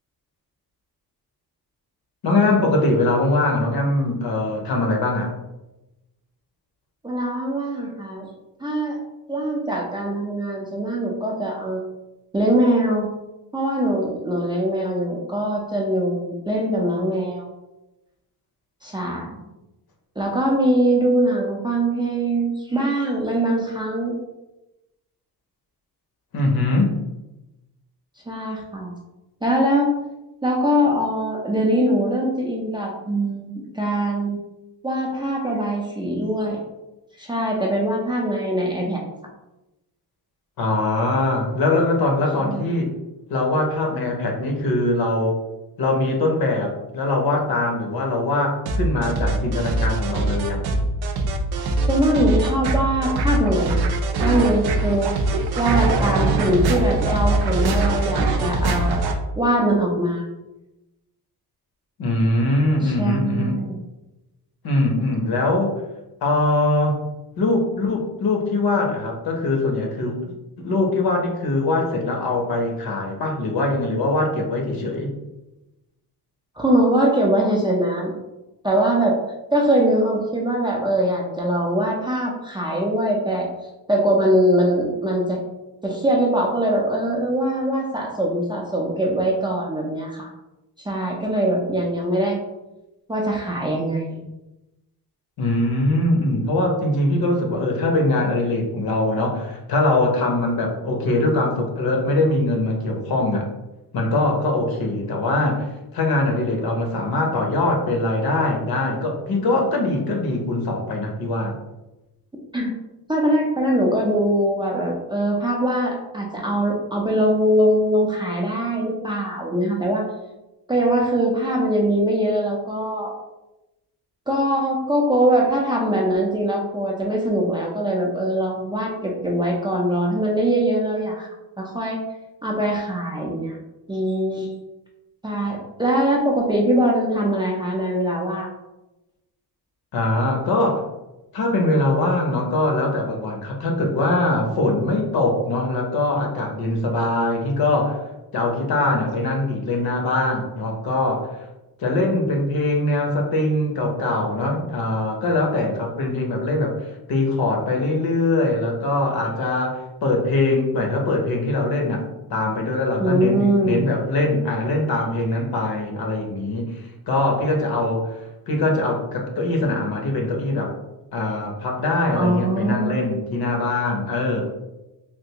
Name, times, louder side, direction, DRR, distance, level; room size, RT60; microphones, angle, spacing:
voice 1, 2.2-5.3 26.3-26.9 40.6-42.9 43.3-45.4 45.8-50.6 62.0-63.6 64.6-65.8 66.2-67.0 67.4-70.3 70.6-75.1 95.4-103.4 103.9-111.5 139.9-140.8 141.3-148.0 148.3-151.4 151.8-156.7 157.1-162.0 162.3-166.7 167.1-168.2 168.5-170.7 171.1-174.5, left 2 dB, 60° left, 1 dB, 0.8 m, -22 dB
voice 2, 7.0-8.3 8.6-9.0 9.3-11.8 12.3-13.1 13.5-17.5 18.8-19.3 20.2-24.1 28.3-28.9 29.4-29.9 30.4-34.4 34.8-36.6 37.2-39.0 42.4-42.6 51.9-53.8 54.2-55.1 55.6-59.0 59.4-60.3 62.8-63.8 76.6-78.1 78.6-79.2 79.5-83.5 83.9-85.4 85.8-90.3 90.8-92.4 93.1-94.2 112.5-112.7 113.1-120.1 120.7-123.1 124.3-131.3 131.6-132.0 132.4-133.5 133.9-134.5 135.2-138.5 163.0-163.8 172.1-173.0, right 1 dB, 10° right, -2 dB, 0.4 m, -22 dB
sound 1, 48.7-59.1, right 2 dB, 70° right, 0.5 m, -22 dB
3.4 x 2.4 x 2.8 m, 0.98 s
cardioid pair, 110°, 40 cm